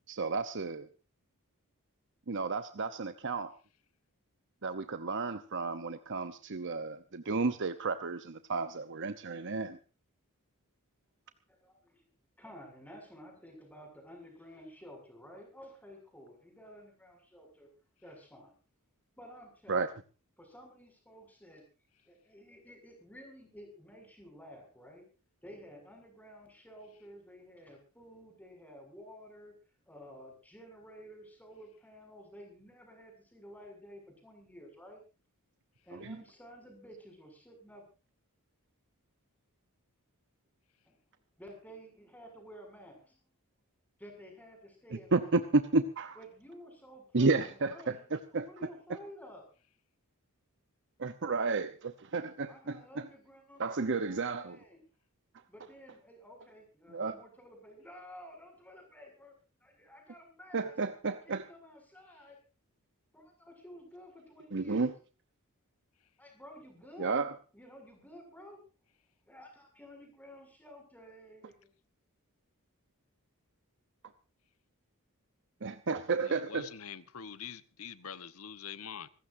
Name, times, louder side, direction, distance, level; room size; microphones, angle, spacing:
voice 1, 0.1-0.9 2.3-3.5 4.6-9.8 19.7-19.9 35.9-36.2 44.9-46.2 47.1-48.5 51.0-53.1 53.6-54.6 56.9-57.2 60.5-61.4 64.5-64.9 67.0-67.4 75.6-76.7, right 3 dB, 55° right, 0.9 m, -32 dB
voice 2, 11.5-12.1 12.4-17.7 18.0-18.5 19.2-19.8 20.4-21.6 22.0-25.0 25.4-29.5 29.9-35.0 35.8-37.9 40.8-43.2 44.0-45.3 46.2-48.0 48.4-49.4 52.5-54.8 55.5-59.3 59.6-60.8 61.0-62.4 63.1-64.8 66.2-67.1 67.5-68.6 69.3-71.7, equal, 5° left, 6.8 m, -52 dB
voice 3, 76.2-79.1, left 7 dB, 70° left, 1.1 m, -45 dB
26.5 x 15.0 x 2.7 m
head